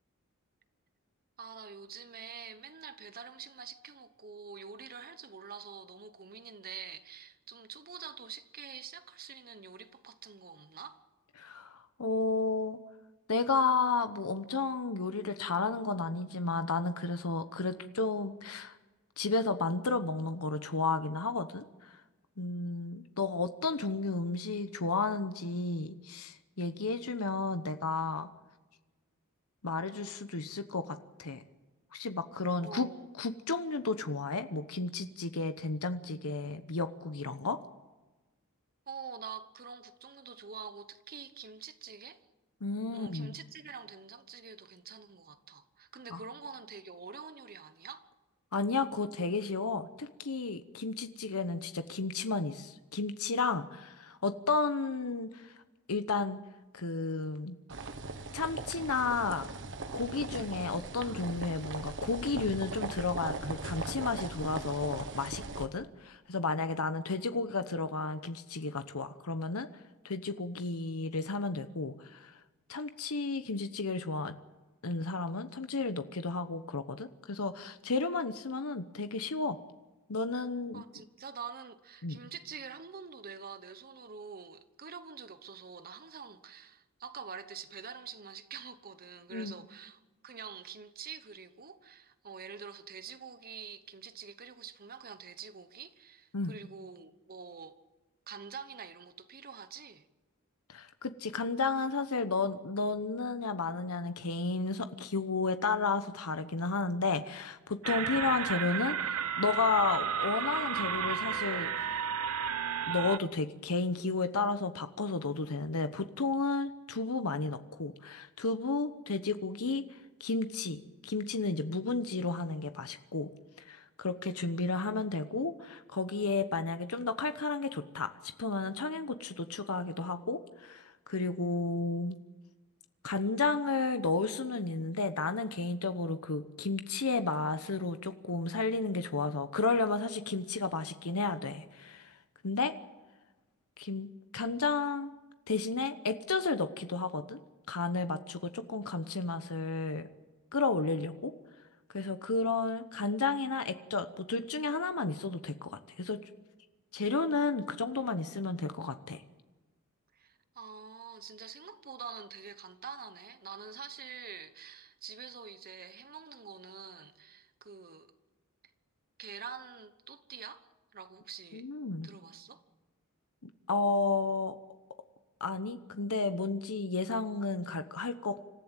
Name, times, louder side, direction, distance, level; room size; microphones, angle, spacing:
voice 1, 1.4-11.0 32.6-33.1 38.9-42.2 42.9-48.1 80.7-97.8 98.3-100.1 160.1-168.1 169.2-170.6 170.9-171.7 172.0-172.6, right 6 dB, 45° right, 1.0 m, -46 dB
voice 2, 11.4-12.8 13.3-18.8 19.2-21.9 22.4-28.3 29.6-31.4 31.9-32.9 33.2-37.6 42.6-43.3 46.1-46.2 48.5-55.5 55.9-56.4 56.7-57.6 58.3-59.5 59.9-69.7 70.0-72.3 72.7-74.3 74.8-79.6 80.1-80.8 82.0-82.2 89.3-89.5 96.3-96.5 100.7-112.0 112.9-119.8 120.2-123.3 123.6-128.1 128.4-132.2 133.0-142.1 142.4-142.7 143.8-144.1 144.3-145.1 145.5-147.4 147.7-150.0 150.5-151.3 151.9-156.2 156.9-159.2 171.5-172.1 173.4-174.5 175.4-178.5, left 4 dB, 75° left, 1.0 m, -32 dB
sound 1, 57.7-65.7, right 3 dB, 60° right, 1.4 m, -39 dB
sound 2, 107.8-113.2, right 7 dB, 80° right, 0.9 m, -33 dB
26.5 x 14.5 x 9.0 m
head